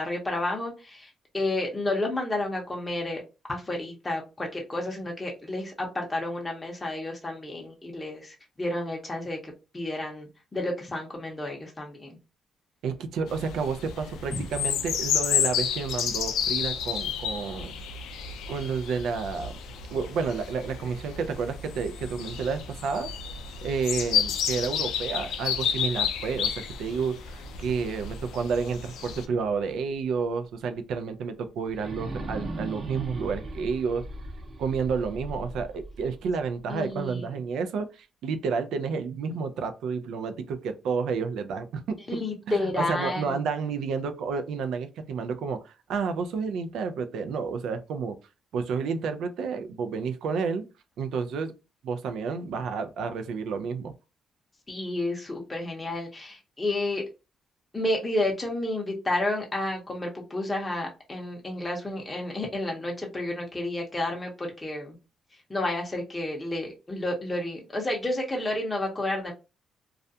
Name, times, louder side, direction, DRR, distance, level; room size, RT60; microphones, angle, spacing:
voice 1, 0.0-3.2 3.5-12.2 36.7-37.4 42.1-43.4 54.7-57.0 57.7-65.0 65.5-69.3, left 1 dB, 20° left, 0 dB, 0.7 m, -31 dB
voice 2, 12.8-17.7 18.5-19.6 19.9-23.1 23.6-26.5 26.8-34.0 34.6-48.2 48.5-50.7 51.0-51.5 51.8-53.9, right 5 dB, 80° right, 8 dB, 0.4 m, -30 dB
sound 1, 13.3-29.2, left 7 dB, 85° left, 0.3 m, -31 dB
sound 2, 26.7-29.7 30.2-30.3 31.6-36.7, right 1 dB, 45° right, 0.7 m, -39 dB
2.4 x 2.1 x 2.6 m, 0.29 s
cardioid pair, 90°, 0 cm